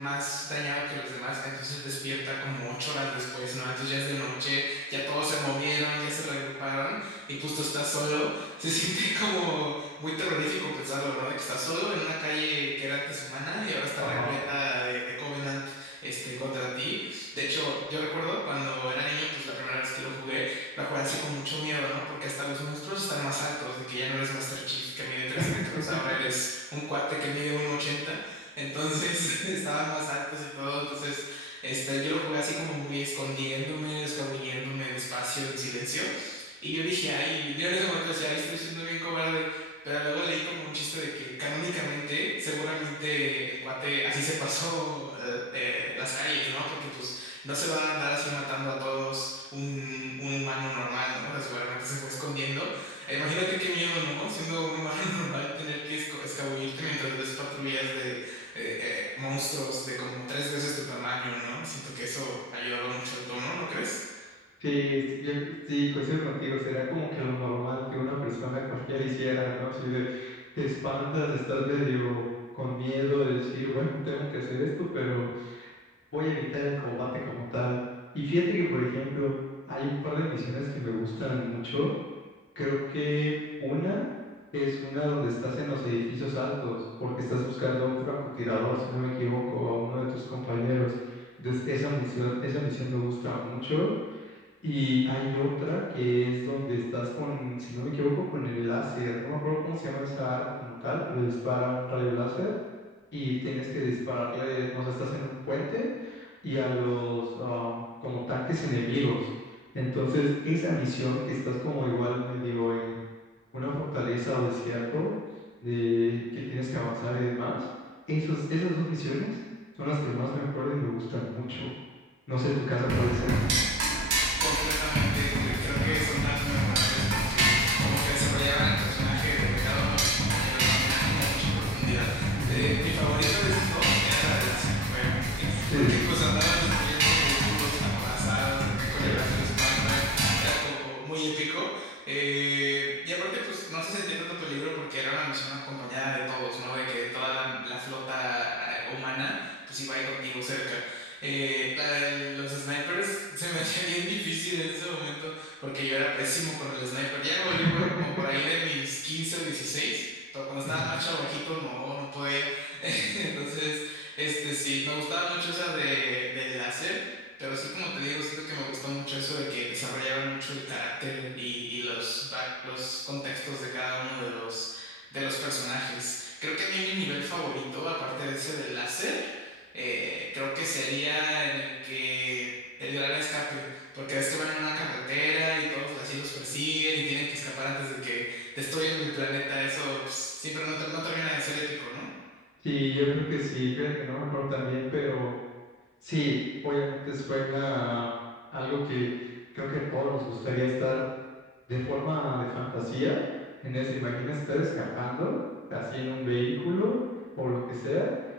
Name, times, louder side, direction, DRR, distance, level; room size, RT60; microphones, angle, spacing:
voice 1, 0.0-64.3 124.4-182.5 182.8-192.1, equal, 15° right, -10 dB, 0.7 m, -32 dB
voice 2, 14.0-14.3 25.3-26.0 64.6-72.2 72.5-75.7 76.1-77.8 78.1-79.3 79.7-81.9 82.6-83.3 83.6-84.0 84.5-90.9 91.4-93.9 94.6-102.5 103.1-109.3 109.7-113.0 113.5-115.1 115.6-117.7 118.1-119.4 119.8-121.7 122.3-123.4 132.4-132.7 135.6-136.0 139.0-139.3 157.5-157.9 160.6-160.9 192.6-195.3 196.0-198.1 198.5-201.0 201.7-203.2 203.6-205.3 205.7-207.0 207.4-208.1, left 1 dB, 65° left, -8 dB, 0.9 m, -30 dB
sound 1, 122.9-140.6, right 1 dB, 85° right, 0.6 m, -27 dB
2.9 x 2.4 x 2.3 m, 1.3 s
head